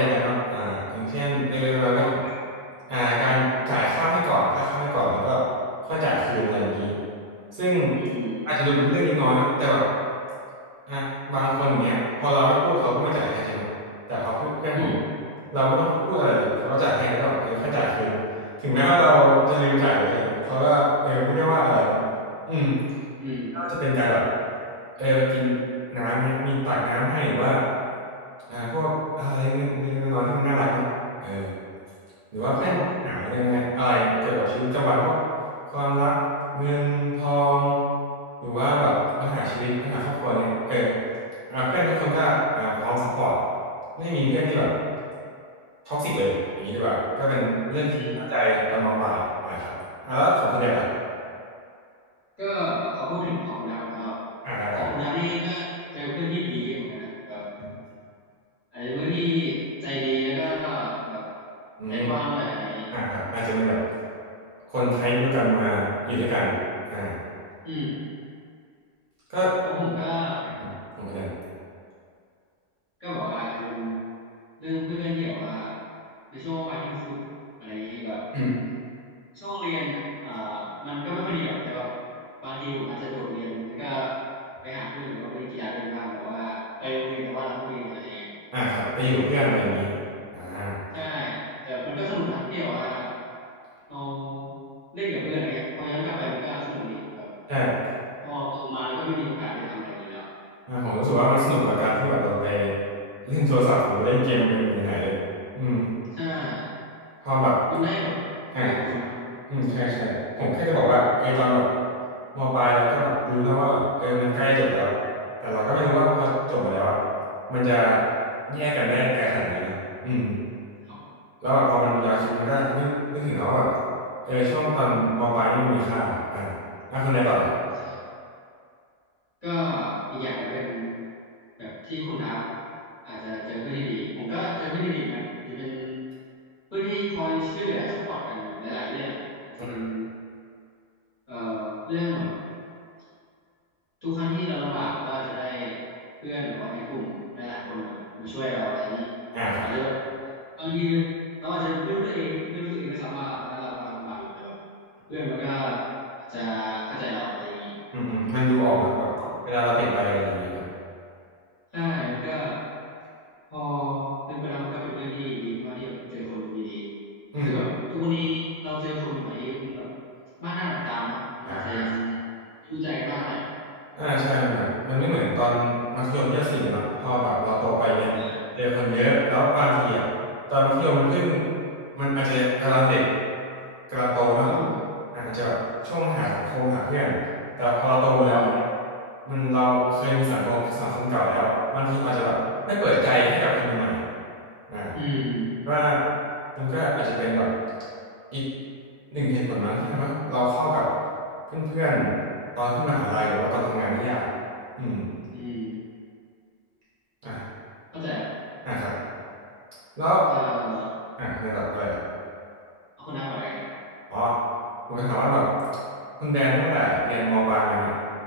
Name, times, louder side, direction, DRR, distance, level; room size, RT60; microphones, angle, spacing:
voice 1, 0.0-2.1 2.9-5.4 5.9-7.0 7.5-8.0 8.5-9.8 10.9-13.6 14.1-14.9 15.5-18.2 18.6-22.0 22.5-22.8 23.5-24.3 25.0-25.6 25.9-27.7 28.5-30.9 31.2-31.5 32.3-32.8 33.0-35.2 35.7-36.2 36.5-37.8 38.4-41.0 41.5-43.4 44.0-44.7 45.9-49.7 50.0-50.9 54.4-54.9 61.8-62.1 62.9-63.8 64.7-66.5 66.9-67.2 69.3-69.5 71.0-71.3 78.3-78.6 88.5-90.0 90.3-90.8 97.5-97.7 100.7-102.8 103.2-105.2 105.5-105.9 107.2-107.6 108.5-108.7 109.5-111.7 112.3-114.9 115.4-117.0 117.5-118.0 118.5-119.7 120.0-120.5 121.4-123.7 124.3-126.5 126.9-127.5 139.6-139.8 149.3-149.7 157.9-159.1 159.5-160.6 167.3-167.6 171.5-171.8 173.9-178.1 178.6-180.0 180.5-181.5 181.9-183.1 183.9-184.5 185.1-185.6 185.8-187.2 187.6-188.5 189.3-192.4 192.7-194.0 194.7-194.9 195.7-196.0 196.6-197.5 198.3-198.5 199.1-200.9 201.5-202.2 202.6-204.2 204.8-205.1 207.2-207.4 208.7-208.9 210.0-210.3 211.2-212.0 214.1-214.4 214.9-215.5 216.2-217.9, equal, 50° right, -10 dB, 0.7 m, -23 dB
voice 2, 7.9-8.5 14.7-15.0 23.2-23.6 32.6-32.9 47.9-48.2 52.4-54.2 54.7-57.5 58.7-61.3 61.9-62.9 67.6-68.0 69.6-70.4 73.0-74.0 74.6-75.7 76.3-77.2 77.6-78.2 79.3-81.9 82.4-84.2 84.6-88.2 90.9-93.1 93.9-94.5 94.9-97.3 98.2-100.3 106.1-106.6 107.7-108.2 108.6-109.1 120.8-121.1 127.8-128.0 129.4-131.0 131.6-132.4 133.0-136.0 136.7-139.2 139.4-140.1 141.3-142.3 144.0-145.8 146.2-149.1 149.6-150.0 150.6-151.1 151.4-154.5 155.1-155.8 156.3-157.7 159.2-159.4 161.7-162.6 163.5-166.8 167.4-169.9 170.4-172.2 172.6-173.4 178.1-178.4 184.4-184.8 188.2-188.6 194.9-195.5 205.3-205.8 207.9-208.3 210.3-210.9 213.0-213.6, left 1 dB, 40° left, -16 dB, 1.1 m, -30 dB
2.5 x 2.2 x 2.4 m, 2.3 s
omnidirectional pair, 1.2 m